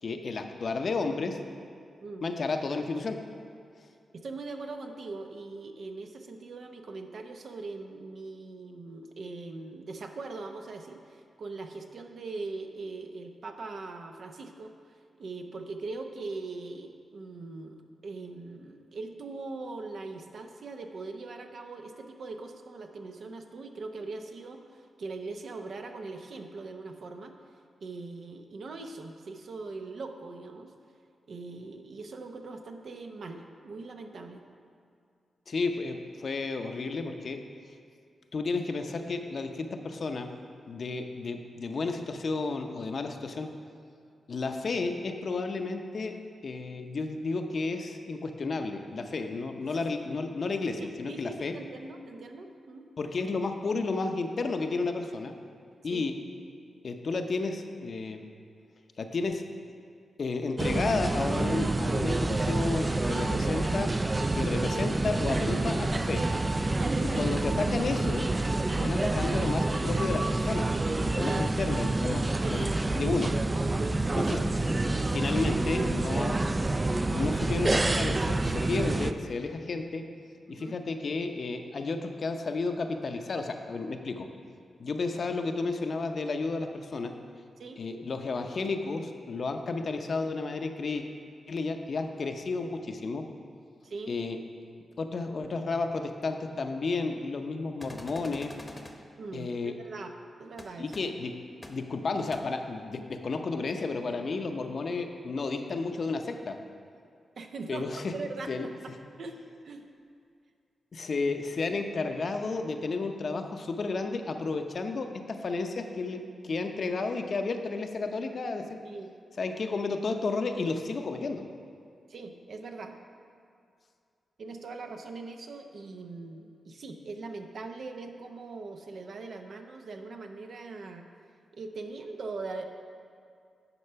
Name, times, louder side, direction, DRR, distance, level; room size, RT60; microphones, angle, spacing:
voice 1, 0.0-1.4 2.2-3.2 35.5-37.4 38.3-40.3 40.7-43.5 44.3-46.2 46.4-51.5 53.0-55.3 55.8-56.1 56.8-58.2 59.0-59.4 60.2-63.9 64.3-66.2 67.0-68.3 68.8-70.7 71.1-72.7 72.9-73.3 74.2-74.4 75.1-76.4 77.1-80.0 80.5-84.3 84.8-87.1 87.8-91.1 91.5-93.2 94.1-94.4 95.0-98.5 99.3-99.7 100.8-101.3 101.7-106.6 107.7-108.1 108.5-108.7 110.9-118.8 119.4-121.4, left 3 dB, 55° left, 6 dB, 0.6 m, -32 dB
voice 2, 4.1-27.3 27.8-30.7 31.3-34.4 50.8-52.9 55.9-56.1 66.8-67.1 68.7-69.0 71.3-71.5 72.4-72.6 73.8-74.4 80.5-80.7 87.6-87.8 93.8-94.2 99.2-100.1 100.4-100.9 107.4-108.9 109.2-109.4 109.6-109.9 118.8-119.1 122.1-123.0 124.4-131.0 131.5-132.6, right 3 dB, 70° right, 5 dB, 0.7 m, -41 dB
sound 1, 60.6-79.1, right 2 dB, 25° right, 0.3 m, -28 dB
sound 2, 97.8-98.9 100.6-100.7 100.9-101.0 101.6-101.7 102.3-102.4, left 1 dB, 20° left, 0.8 m, -45 dB
9.8 x 4.3 x 5.6 m, 2.3 s
cardioid pair, 70°, 0 cm